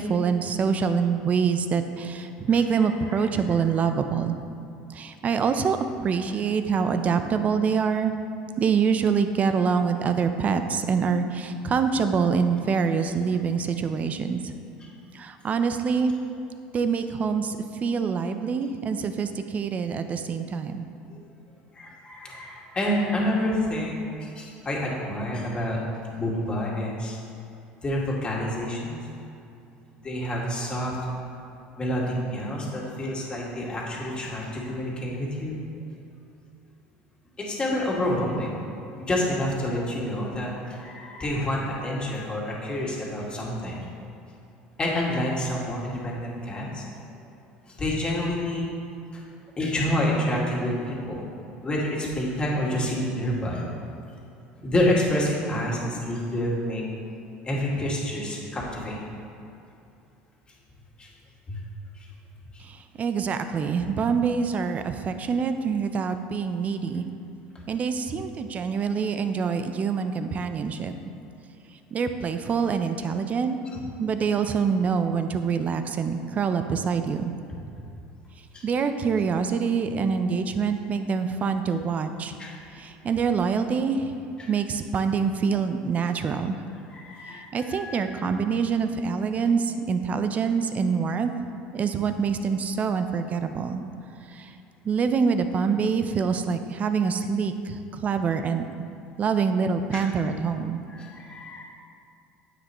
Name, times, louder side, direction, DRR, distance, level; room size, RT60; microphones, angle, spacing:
voice 1, 0.0-4.4 4.9-5.8 6.0-8.1 8.6-14.4 15.1-16.1 16.7-20.9 63.0-67.1 67.7-70.9 71.9-77.3 78.6-82.4 82.8-84.1 84.5-86.6 87.5-91.3 91.7-93.8 94.3-94.5 94.9-98.7 99.2-100.8, right 6 dB, 35° right, 8 dB, 0.6 m, -25 dB
voice 2, 21.7-25.8 26.1-27.2 27.8-29.0 30.0-31.1 31.7-35.6 37.4-38.7 39.1-43.9 44.8-46.8 47.7-48.7 49.1-49.2 49.6-51.2 51.6-53.6 54.6-56.8 57.4-59.0 61.0-61.1 61.5-61.6 77.8-77.9 78.5-78.6 82.4-82.5 84.4-84.5 86.9-88.2 99.9-100.1 100.9-101.6, left 1 dB, 25° left, -4 dB, 2.1 m, -28 dB
9.6 x 7.7 x 3.1 m, 2.6 s
supercardioid pair, 100°, 4 cm